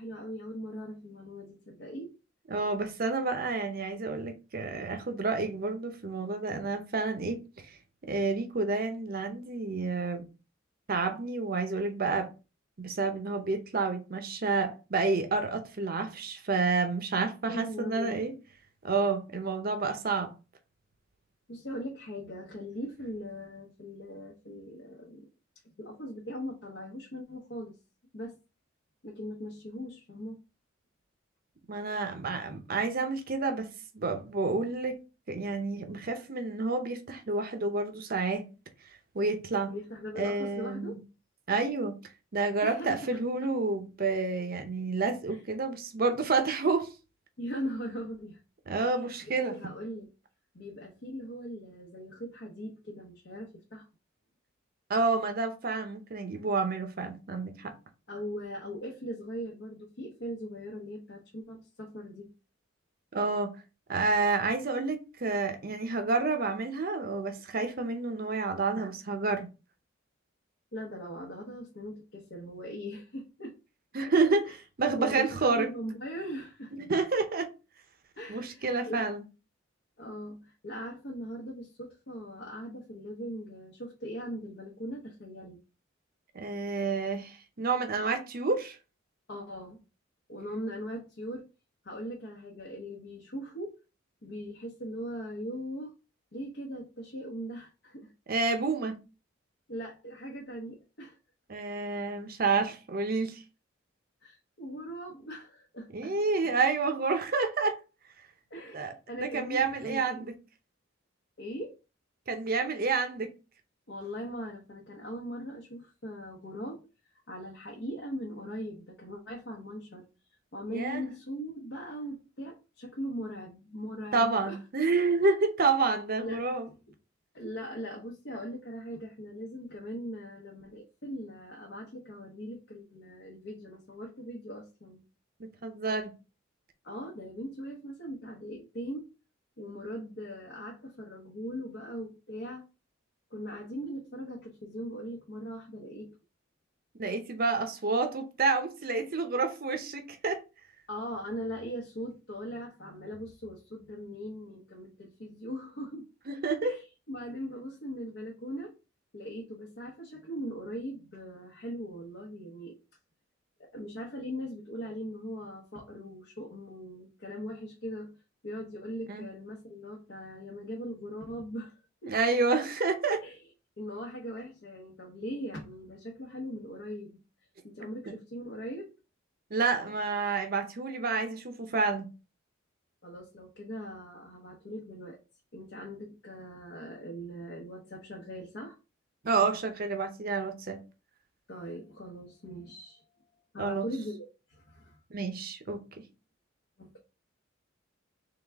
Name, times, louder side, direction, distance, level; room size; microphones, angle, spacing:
voice 1, 0.0-2.2 17.5-18.2 21.5-25.3 25.8-27.8 28.1-28.4 29.0-30.4 39.7-41.0 42.6-43.2 45.3-45.4 47.4-48.4 48.8-50.1 50.5-53.9 58.1-62.3 70.7-73.6 74.5-74.6 75.0-76.7 78.2-79.1 80.0-85.6 89.3-89.8 90.3-91.5 91.8-93.8 94.2-95.9 96.3-98.1 99.7-101.2 104.2-106.1 106.4-106.5 108.5-110.3 111.4-111.8 113.9-120.1 120.5-124.6 125.6-125.7 126.2-126.4 127.3-135.0 136.8-139.2 139.6-142.6 143.3-146.2 150.9-156.1 156.6-158.8 159.1-162.8 163.7-168.2 168.4-172.1 173.2-173.4 173.8-178.9 183.0-185.2 185.5-188.8 191.5-193.1 193.5-195.0 196.8-197.0, equal, 60° left, 0.9 m, -40 dB
voice 2, 2.5-7.4 8.1-10.3 10.9-12.3 12.8-18.3 18.8-20.3 31.7-33.7 33.9-35.0 35.3-38.5 39.1-39.7 40.2-41.0 41.5-42.0 42.3-46.9 48.7-49.5 54.9-57.7 63.1-63.5 63.9-69.5 73.9-75.7 76.8-77.5 78.3-79.2 86.3-88.8 98.3-99.0 101.5-103.4 105.9-107.8 108.7-108.9 109.2-110.3 112.3-113.3 120.7-121.0 124.1-126.7 135.4-136.1 147.0-150.4 156.3-156.8 169.1-169.3 172.1-173.2 179.5-182.1 189.2-190.8 193.6-193.9 195.1-195.8, right 3 dB, 50° right, 0.7 m, -29 dB
3.9 x 3.4 x 3.4 m
head